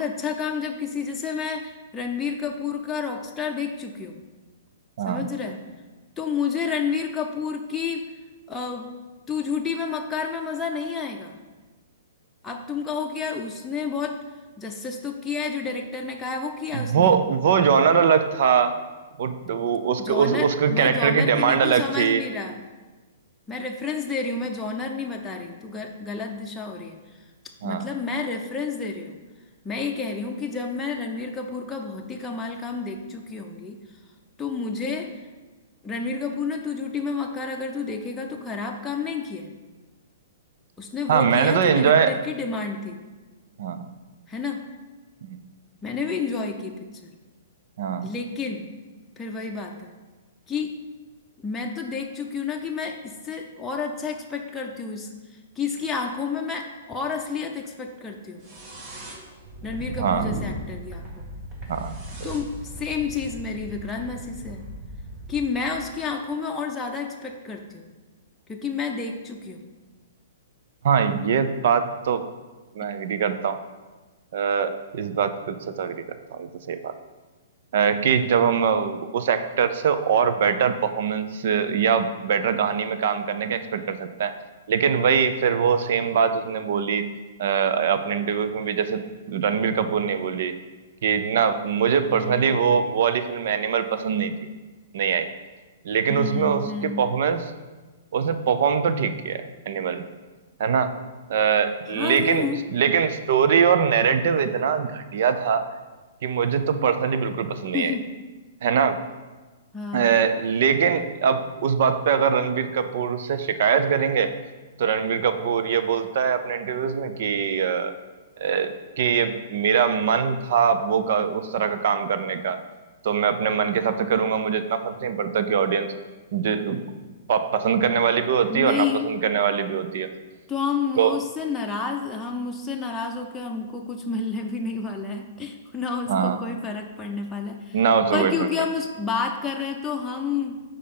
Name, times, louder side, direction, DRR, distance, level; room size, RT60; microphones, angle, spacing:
voice 1, 0.0-4.2 5.1-5.6 6.2-8.1 8.5-8.9 9.3-11.4 12.4-14.2 14.6-17.2 20.0-22.6 23.5-27.0 27.6-29.2 29.6-33.8 34.4-35.1 35.8-39.5 40.8-43.0 44.3-44.7 45.8-47.2 48.0-48.7 49.2-50.0 50.5-50.7 51.4-55.1 55.6-58.6 59.6-61.3 62.2-62.5 62.8-64.6 65.3-67.9 68.5-69.7 92.1-92.5 96.1-97.0 101.9-102.6 107.7-108.1 109.7-110.3 128.5-129.1 130.5-137.8 138.1-140.6, left 5 dB, 10° left, 0 dB, 0.7 m, -30 dB
voice 2, 5.0-5.3 16.7-18.8 19.2-22.2 27.6-27.8 41.1-42.2 43.6-43.9 45.2-45.4 47.8-48.1 60.0-60.3 61.7-62.0 70.8-72.2 72.7-73.6 74.3-76.9 77.7-84.4 84.7-87.1 87.4-89.0 89.3-90.6 91.0-94.5 94.9-95.3 95.8-97.5 98.1-100.1 100.6-101.0 101.3-105.7 106.2-107.9 108.6-109.0 109.9-114.3 114.8-117.9 118.4-122.6 123.0-125.9 126.3-126.8 127.3-130.1 131.0-131.2 136.1-136.4 137.7-138.5, right 7 dB, 60° right, 10 dB, 0.6 m, -22 dB
sound 1, 58.4-65.9, right 1 dB, 35° right, 1.6 m, -37 dB
6.6 x 5.0 x 5.5 m, 1.3 s
hypercardioid pair, 130°, 0 cm